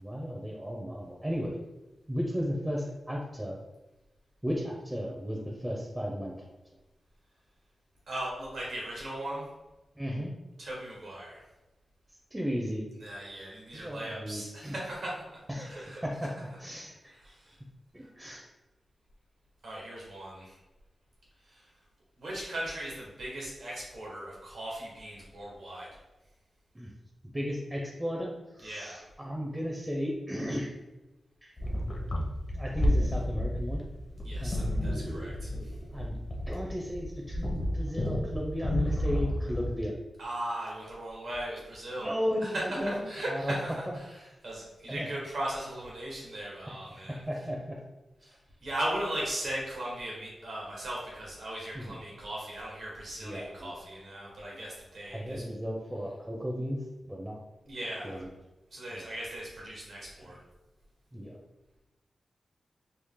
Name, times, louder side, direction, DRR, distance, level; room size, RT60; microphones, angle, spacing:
voice 1, 0.0-1.6 2.1-3.6 4.4-6.5 10.0-10.3 12.3-12.8 13.7-14.8 15.5-17.6 17.9-18.5 26.7-26.9 27.3-30.7 31.4-31.6 32.5-33.9 34.4-35.3 35.9-36.1 36.5-39.9 42.0-43.5 43.9-44.0 44.9-45.1 46.7-46.8 47.1-47.8 48.2-48.3 51.7-52.0 53.2-53.8 55.1-57.4 58.0-58.3 58.9-59.0 60.3-60.4 61.1-61.4, equal, 15° right, -1 dB, 0.6 m, -35 dB
voice 2, 8.1-9.5 10.6-11.4 13.0-16.0 17.2-17.5 19.6-20.6 21.4-21.6 22.2-26.0 28.6-29.1 34.2-35.7 40.2-42.1 42.5-43.7 44.4-47.2 48.6-55.4 57.7-58.2 58.7-60.4, right 1 dB, 75° right, -4 dB, 1.3 m, -38 dB
sound 1, 31.6-39.8, left 1 dB, 50° left, 0.7 m, -31 dB
3.2 x 2.0 x 3.5 m, 1.1 s
cardioid pair, 55°, 0 cm